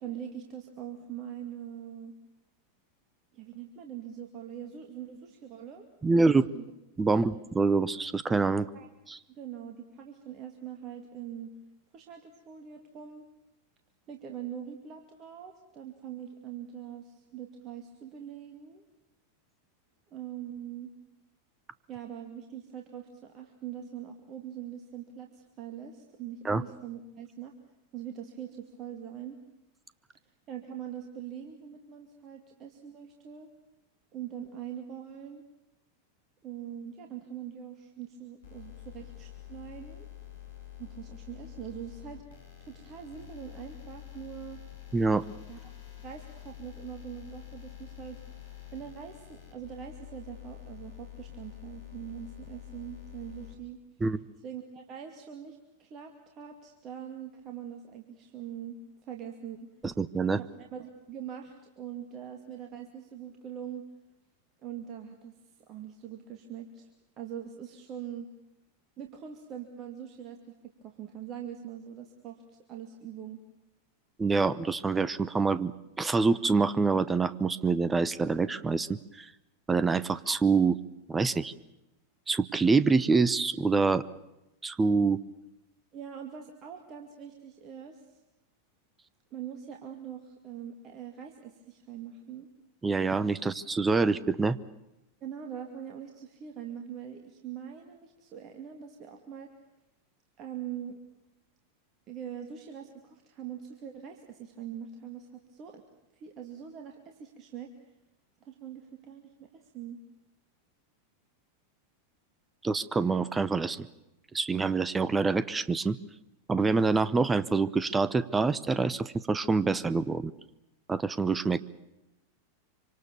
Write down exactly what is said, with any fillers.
Dann lege ich das auf meine, ja, wie nennt man denn diese Rolle? Ja, so, so eine Sushi-Rolle. Ja, so Bambus oder was ist das? Keine Ahnung. Genau, die packe ich dann erstmal halt in Frischhaltefolie drum, lege dann mein Nori-Blatt drauf, dann fange ich an, das mit Reis zu belegen. Ähm, ja, aber wichtig ist halt darauf zu achten, dass man auch oben so ein bisschen Platz frei lässt und nicht ja. alles voll mit Reis macht, sonst wird das viel zu voll sein. Ja, dann kann man das belegen, womit man es halt essen möchte und dann einrollen. Und ja, dann kann man die auch schon zu, also zurechtschneiden und kann es auch schon essen. Also es ist halt total simpel und einfach, nur ja. Reis kochen ist immer so eine Sache, das muss halt, wenn der Reis, also der Reis ist ja der Haupt, also Hauptbestandteil von dem ganzen Essen, beim Sushi. Mhm. Deswegen, wenn der Reis schon nicht geklappt hat, dann kann man das eigentlich schon vergessen. Das nicht mehr, ne? Ich habe einmal gemacht und da ist mir der Reis nicht so gut gelungen und da hat das auch nicht so gut geschmeckt. Also es ist schon eine Kunst, damit man Sushi-Reis perfekt kochen kann. Sagen wir es mal so, das braucht alles Übung. Ja, das haben wir schon ein paar Mal versucht zu machen, aber danach mussten wir den Reis leider wegschmeißen, weil er dann einfach zu, weiß nicht, zu klebrig ist oder zu... Ja, und was auch ganz wichtig ist, man muss ja auch noch ähm, äh, Reisessig reinmachen. Ja, ja, nicht, dass es zu säuerlich wird, ne? Genau, da darf man ja auch nicht zu viel reinmachen, weil ich meine mich zu erinnern, dass wir auch mal ähm, Sushi-Reis gekocht haben und zu viel Reisessig reingemacht haben. Das hat so viel, also so sehr nach Essig geschmeckt, das konnte man gefühlt gar nicht mehr essen. Das konnte man auf keinen Fall essen. Deswegen haben wir das ja auch leider weggeschmissen. Aber wir haben danach noch einen Versuch gestartet. Da ist der Reis auf jeden Fall schon besser geworden. Hat er schon geschmeckt.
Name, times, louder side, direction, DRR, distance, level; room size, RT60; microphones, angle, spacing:
voice 1, 0.0-2.1 3.3-5.9 6.1-6.6 7.1-7.3 8.7-8.9 9.4-11.5 11.9-13.2 14.1-18.8 20.1-20.9 21.9-27.5 27.9-29.4 30.5-33.5 34.1-35.4 36.4-40.1 40.8-44.6 45.5-45.6 46.0-48.2 48.7-53.8 54.4-58.8 59.0-59.7 60.3-60.5 60.7-63.8 64.6-65.4 65.7-66.9 67.2-68.3 69.0-70.4 70.6-73.4 85.9-88.2 89.3-92.5 95.2-99.5 100.4-101.0 102.1-105.8 106.1-107.7 108.4-110.0, right 9 dB, 35° right, 4 dB, 2.4 m, -43 dB
voice 2, 6.0-6.5 7.0-8.7 9.1-9.2 26.4-26.6 44.9-45.2 54.0-54.2 59.8-60.4 74.2-75.7 76.0-79.3 79.7-80.8 81.1-81.5 82.3-84.0 84.6-85.2 92.8-94.6 112.6-113.9 114.3-116.0 116.5-120.3 120.9-121.6, right 4 dB, 15° right, 17 dB, 0.9 m, -26 dB
sound 1, 38.4-53.5, left 12 dB, 60° left, 7.4 m, -47 dB
26.5 x 25.5 x 7.0 m, 0.92 s
figure-of-eight pair, 90°, 0 cm